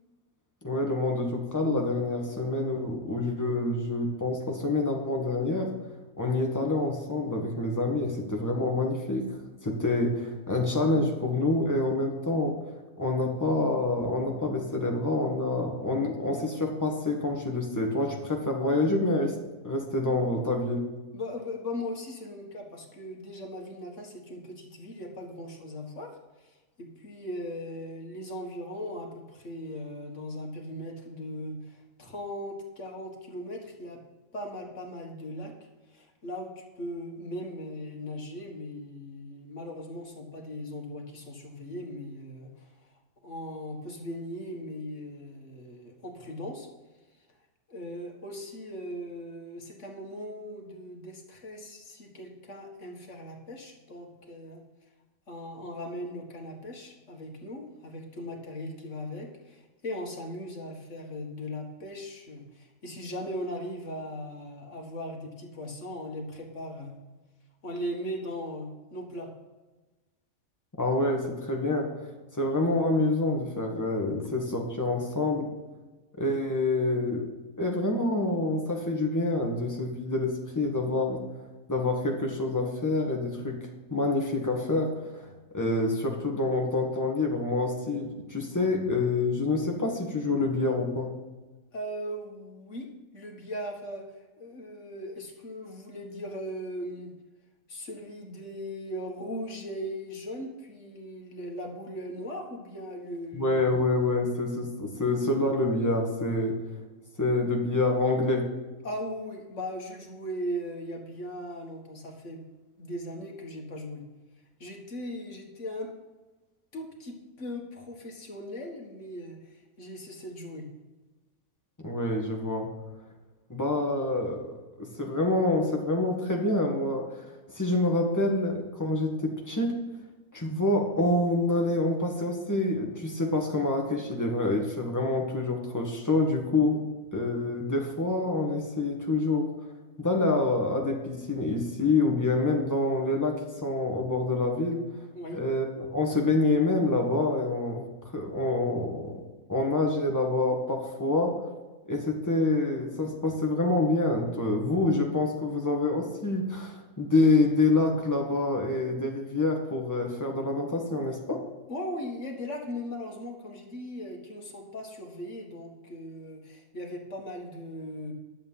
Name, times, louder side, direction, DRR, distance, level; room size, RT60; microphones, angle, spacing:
voice 1, 0.6-5.7 6.2-12.6 13.0-19.3 19.6-20.8 70.8-71.9 72.3-75.5 76.2-77.3 77.6-81.2 81.7-83.6 83.9-91.1 103.3-106.6 107.2-108.5 121.8-122.7 123.5-124.4 124.8-129.7 130.3-136.8 137.1-139.5 140.0-144.8 145.3-147.8 148.1-149.2 149.5-151.3 151.9-161.4, left 2 dB, 10° left, 0 dB, 1.7 m, -27 dB
voice 2, 21.1-34.0 34.3-35.5 35.9-42.9 43.2-46.7 47.7-54.6 55.3-67.0 67.6-69.3 91.7-94.0 94.4-97.1 97.7-103.5 108.8-112.4 112.8-114.0 114.6-115.9 116.7-120.7 145.1-145.4 161.7-168.1, equal, 55° left, 1 dB, 2.1 m, -38 dB
11.5 x 7.7 x 5.6 m, 1.2 s
omnidirectional pair, 1.5 m